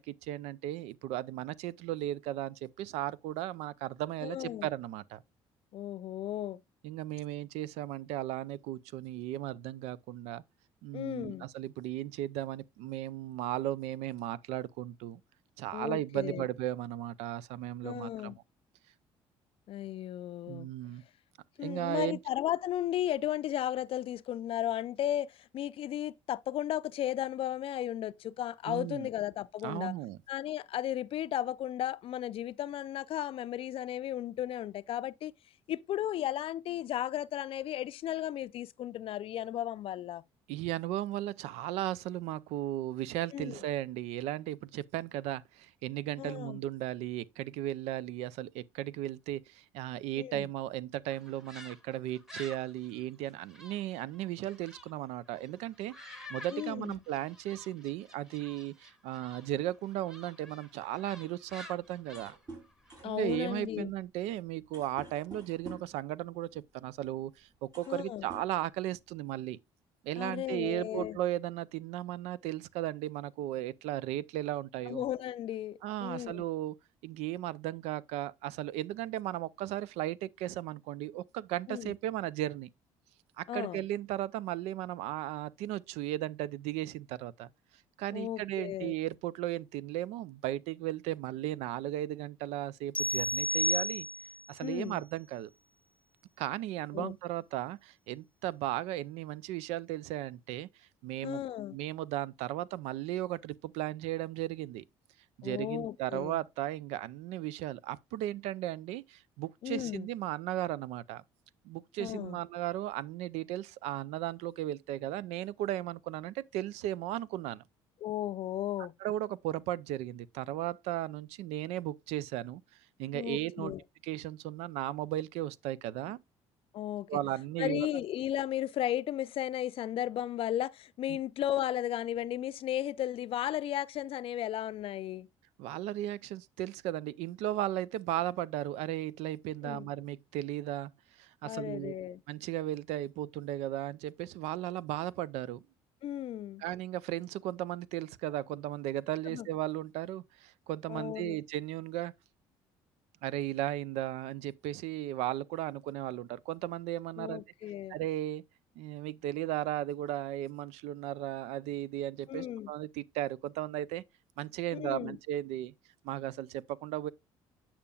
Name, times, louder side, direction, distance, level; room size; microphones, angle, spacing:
voice 1, 0.0-5.2 6.8-10.4 10.8-15.2 15.6-18.3 20.5-21.0 21.6-22.2 28.7-29.1 29.6-30.2 40.5-62.4 63.0-69.6 70.0-75.0 75.8-76.8 77.0-82.7 83.4-87.5 88.0-94.1 94.5-95.5 96.4-100.7 101.0-101.4 101.7-104.8 105.4-111.2 111.6-117.6 119.0-122.6 123.0-123.7 124.0-126.2 127.1-127.9 131.1-131.2 135.6-141.9 142.3-145.6 146.6-152.1 153.2-157.4 157.9-158.4 158.8-164.0 164.4-165.7 166.0-167.1, right 14 dB, 85° right, 0.4 m, -36 dB
voice 2, 4.2-4.7 5.7-6.6 10.9-11.5 15.7-16.5 17.8-18.4 19.7-20.7 21.6-29.9 30.3-35.3 35.7-40.2 43.3-43.6 46.2-46.6 50.2-50.5 56.5-57.0 63.0-63.9 67.9-68.3 70.2-71.2 74.9-76.4 81.7-81.9 83.5-83.8 88.1-88.9 94.6-95.0 96.9-97.1 101.2-101.8 105.4-106.4 109.6-110.1 112.0-112.4 118.0-118.9 123.1-123.8 126.7-127.2 127.6-135.3 139.6-139.9 141.4-142.2 146.0-146.6 149.3-149.5 150.9-151.4 157.2-158.0 162.3-162.7 164.7-165.2, left 12 dB, 60° left, 0.4 m, -35 dB
sound 1, 51.1-54.9 55.3-63.6, left 1 dB, 5° right, 1.3 m, -51 dB
sound 2, 62.1-66.0 67.0-67.2 67.5-68.0 68.3-69.2, right 2 dB, 35° right, 2.8 m, -49 dB
sound 3, 92.9-94.5, equal, 15° left, 0.7 m, -31 dB
8.4 x 5.7 x 2.3 m
supercardioid pair, 85°, 11 cm